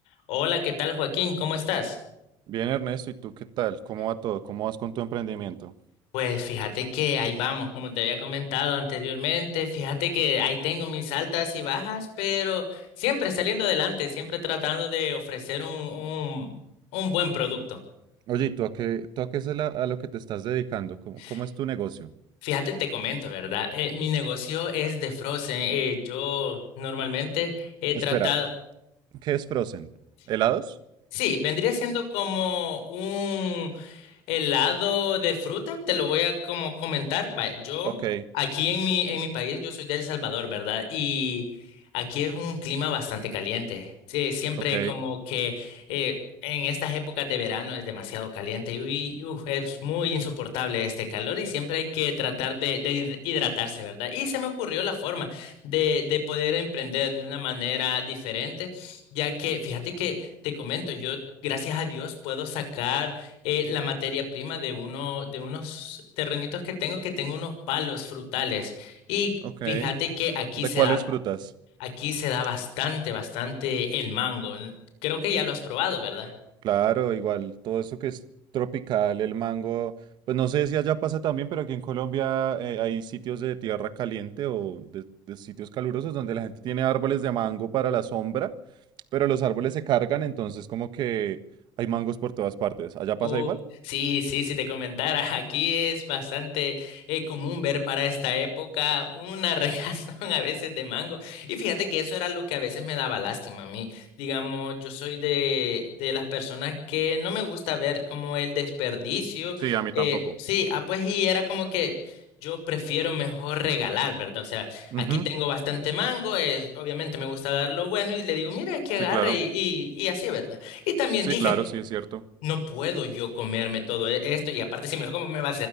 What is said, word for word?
Hola, ¿qué tal, Joaquín? ¿Cómo estás? Bien, Ernesto, ¿y tú qué tal? ¿Cómo va todo? ¿Cómo vas con tu emprendimiento? Pues fíjate que ahí vamos, como te había comentado anteriormente, fíjate que ahí tengo mis altas y bajas, pero siempre saliendo adelante, siempre tratando de ofrecer un, un, un buen producto. Oye, ¿y tú a qué, tú a qué es la- a lo que te estás dedicando? ¿Cómo, cómo es tu negocio? Fíjate, te comento, ¿verdad? Eh, mi negocio es de Frozen. Eh, yo normalmente he Espera, tratado. ¿qué es Frozen? ¿Helados? Sí, vendría siendo como un helado de fruta, te lo voy a como comentar. Va, Ok, yo aquí en mi, en mi país, yo soy de El Salvador, ¿verdad? Y aquí es un clima bastante caliente. Sí, ok. siempre como que eh, en estas épocas de verano es demasiado caliente y uf, es muy insoportable este calor y siempre hay que tratar de, de hidratarse, ¿verdad? Y se me ocurrió la forma de, de poder emprender de una manera diferente. Ya que, fíjate que te comento, yo, gracias a Dios, puedo sacar eh, la materia prima de, uno, de unos terrenitos que tengo, que tengo unos palos frutales. Ok. Y fíjate que aquí ¿De se cuáles da, frutas? aquí se da bastante, bastante el mango. Creo que ya lo has probado, ¿verdad? Claro, igual, todo eso que es tropical, el mango, pues no sé si allá pasa también, pero aquí en Colombia eh, hay sitios de tierra caliente o de, de sitios calurosos donde la gente tiene árboles de mango para la sombra, pero los árboles se cargan, entonces como que hay mangos por todas partes. ¿Allá pasa igual? Oh, sí, sí, si te comentara, aquí es bastante eh, común ver para esta época una regazón a veces de mango. Y fíjate que eso era lo que a veces me daba lástima a mí. Digamos, yo soy de, de las personas que no me gusta ver como el desperdicio. Sí, a mí Eh, tampoco. sí, ah, pues y era como que yo prefiero mejor regalar, ¿verdad? O sea, aquí Ujú. tengo bastante mango, eh, obviamente me gusta dar lo bueno y le digo, mira, que Sí, agarre claro. y, y, y así, ¿verdad? Y también Sí, claro, sí, dije, es cierto. no puedo yo comerme todo esto y aparte si me lo como me va a hacer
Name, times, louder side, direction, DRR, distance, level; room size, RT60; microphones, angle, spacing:
voice 1, 0.3-2.0 6.1-16.5 16.9-17.8 21.2-21.4 22.4-28.5 31.1-38.0 38.3-69.3 69.6-71.0 71.8-74.7 75.0-76.3 93.2-93.5 93.8-121.5 122.4-125.7, left 7 dB, 85° left, 7 dB, 6.2 m, -29 dB
voice 2, 2.5-5.7 18.3-22.1 27.9-28.3 29.1-29.9 30.3-30.7 37.8-38.2 44.7-45.0 69.6-69.9 70.6-71.5 76.6-78.2 78.5-79.9 80.3-88.5 89.1-91.4 91.8-93.6 109.6-110.4 114.9-115.3 119.1-119.4 121.2-122.2, right 10 dB, 50° right, 13 dB, 1.5 m, -28 dB
25.5 x 16.0 x 7.2 m, 0.84 s
cardioid pair, 160°, 9 cm